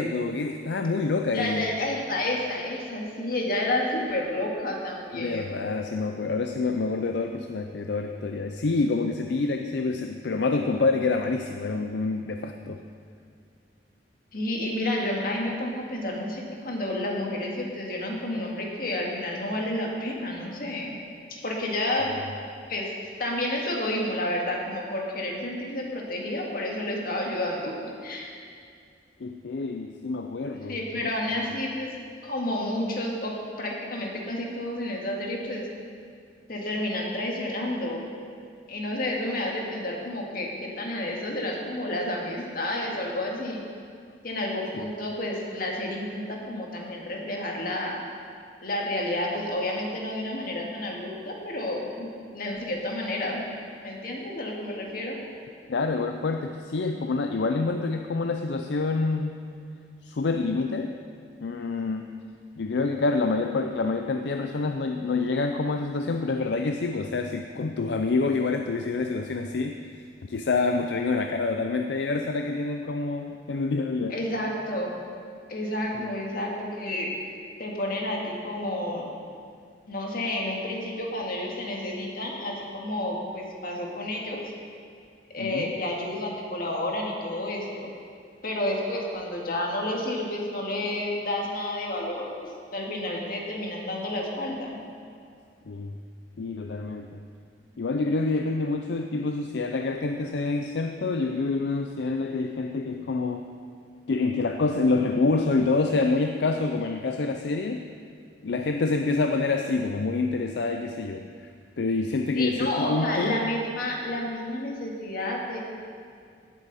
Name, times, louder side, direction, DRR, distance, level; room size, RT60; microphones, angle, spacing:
voice 1, 0.0-1.7 5.1-12.8 22.0-22.2 29.2-31.4 44.8-44.9 55.7-59.4 60.0-61.0 61.4-62.2 62.6-69.9 70.3-74.2 75.9-76.2 85.4-85.7 95.7-96.0 96.4-97.2 97.8-103.5 104.1-107.9 108.4-111.5 111.8-113.4, left 3 dB, 75° left, 5 dB, 0.5 m, -27 dB
voice 2, 1.3-5.5 14.3-20.9 21.3-22.2 22.7-22.9 23.2-27.7 28.0-28.3 30.7-31.9 32.2-35.7 36.5-38.1 38.7-43.7 44.2-48.0 48.6-53.4 53.8-55.2 74.1-75.0 75.5-77.1 77.6-79.1 79.9-84.4 85.3-87.9 88.4-94.8 112.3-115.6, left 1 dB, 55° left, -1 dB, 1.9 m, -30 dB
17.0 x 8.3 x 4.2 m, 2.2 s
head